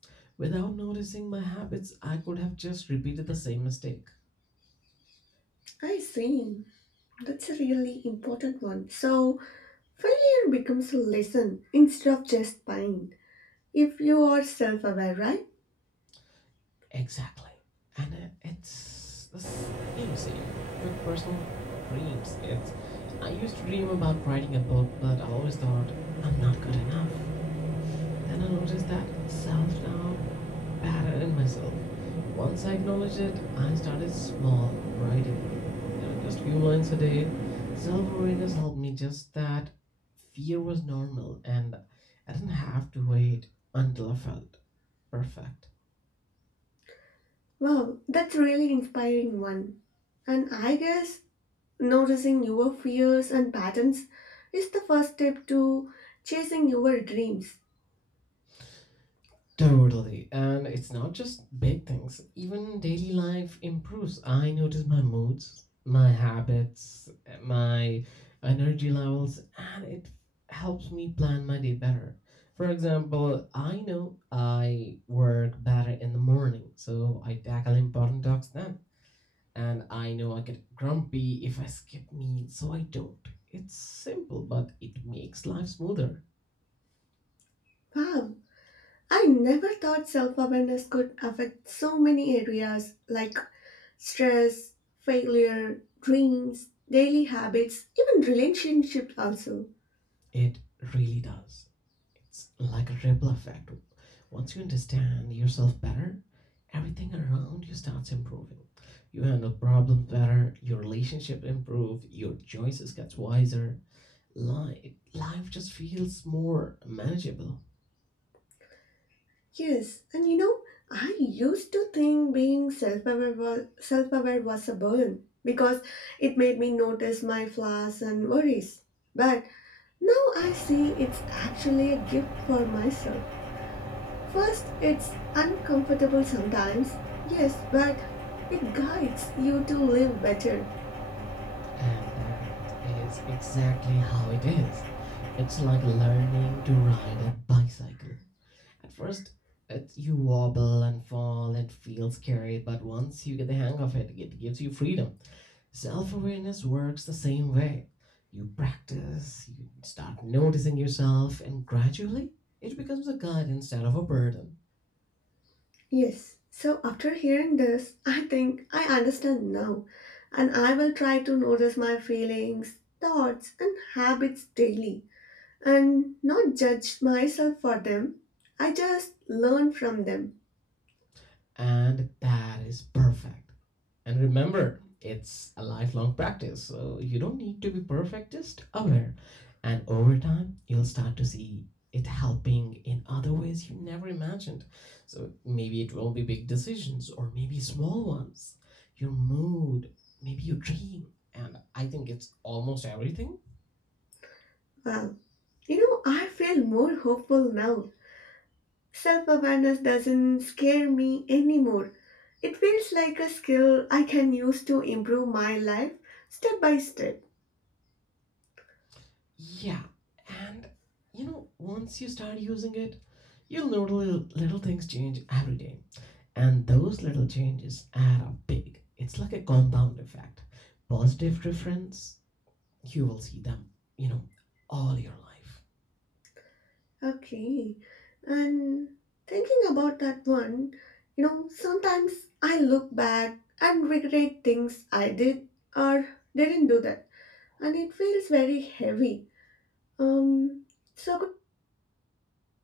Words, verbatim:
Without noticing my habits, I could have just repeated the same mistake. I see. That's a really important one. So, failure becomes a lesson instead of just pain. If you are self aware, right? Exactly. And uh, it's the same, same with personal dreams. It's I used to dream about writing a book, but I always thought I'm not good enough. Then I noticed that self-doubt pattern in myself. Once I acknowledged it, I started small, writing, you know, just few lines a day. Self-awareness helped me just that fear was normal, and I didn't have to wait until I felt perfect. Wow, that's really inspiring one. And I guess noticing your fears and patterns is the first step to chasing your dreams. Totally. And it's not just big things. Even daily life improves. I notice my moods, my habits, my energy levels, and it helps me plan my day better. For example, I know I work better in the morning, so I tackle important tasks then. And I know I get grumpy if I skip meals, so I don't. It's simple, but it makes life smoother. Wow, I never thought self awareness could affect so many areas like stress, failure, dreams, daily habits, even relationships also. It really does. It's like a ripple effect. Once you understand yourself better, everything around you starts improving. You handle problems better, your relationship improve, your choices gets wiser. Life, life just feels more manageable. Yes, and you know, I used to think being self-aware was, self-aware was a burden because it made me notice my flaws and worries. But now I see it's actually a gift for myself. First, it's uncomfortable sometimes, yes, but it guides you to live better. And that is exactly how it is. It's like learning to ride a bicycle. At first, it, you wobble and fall and feel scary, but once you get the hang of it, it gives you freedom. Self awareness works the same way. You practice, you start noticing yourself, and gradually it becomes a guide instead of a burden. Yes, so after hearing this, I think I understand now, and I will try to notice my feelings, thoughts, and habits daily and not judge myself for them. I just learn from them. And that is perfect. And remember, it's a lifelong practice, so you don't need to be perfect, just aware. And over time, you'll start to see it helping in other ways you never imagined. So maybe it won't be big decisions or maybe small ones. Your mood, maybe your dream. And I think it's almost everything. Wow. You know, I feel more hopeful now. Self awareness doesn't scare me anymore. It feels like a skill I can use to improve my life step by step. Yeah, and you know, once you start using it, you'll notice little, little things change every day. And those little changes add up big. It's like a compound effect. Positive difference, you will see them, you know, all your life. Okay. And thinking about that one, you know, sometimes I look back and regret things I did or didn't do that. And it feels very heavy. Um, so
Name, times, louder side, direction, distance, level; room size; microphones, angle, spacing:
voice 1, 0.1-3.9 16.9-17.6 17.9-19.7 19.9-20.5 20.8-21.4 21.9-25.9 26.2-27.3 27.8-30.2 30.8-35.5 36.0-39.6 40.3-41.8 42.3-43.4 43.7-44.4 45.1-45.5 58.5-58.8 59.6-70.0 70.5-78.7 79.5-83.1 83.7-84.6 85.0-86.2 100.3-100.5 100.8-101.6 102.3-103.5 104.0-106.2 106.7-108.5 108.8-117.6 141.8-142.5 142.8-148.1 148.5-149.2 149.7-157.8 158.3-162.3 162.6-164.5 181.2-181.3 181.6-183.3 184.1-191.6 191.9-199.9 200.2-201.1 201.3-202.2 202.4-203.4 219.4-219.9 220.3-220.7 221.1-222.9 223.2-228.6 229.1-230.2 230.5-232.1 232.8-233.6 234.0-234.2 234.7-235.6, right 1 dB, 5° left, 0.7 m, -29 dB
voice 2, 5.8-6.6 7.2-9.7 10.0-13.1 13.7-15.4 47.6-49.7 50.3-51.2 51.8-57.5 87.9-88.3 89.1-93.8 94.0-94.6 95.1-95.8 96.0-96.6 96.9-99.6 119.5-120.6 120.9-125.2 125.4-128.7 129.1-133.2 133.6-133.8 134.3-135.1 135.3-137.0 137.3-138.1 138.5-140.7 165.9-166.2 166.6-172.7 173.0-175.0 175.3-178.1 178.6-180.3 204.8-205.1 205.7-208.3 208.9-211.9 212.4-217.1 237.0-238.0 238.3-238.9 239.3-240.8 241.2-243.3 243.6-245.5 245.7-247.3 247.6-249.2 250.0-250.6 251.0-251.2, left 2 dB, 45° left, 0.5 m, -26 dB
sound 1, 19.4-38.6, right 2 dB, 35° right, 0.7 m, -35 dB
sound 2, 130.4-147.3, equal, 20° right, 1.0 m, -37 dB
2.8 x 2.2 x 2.7 m
head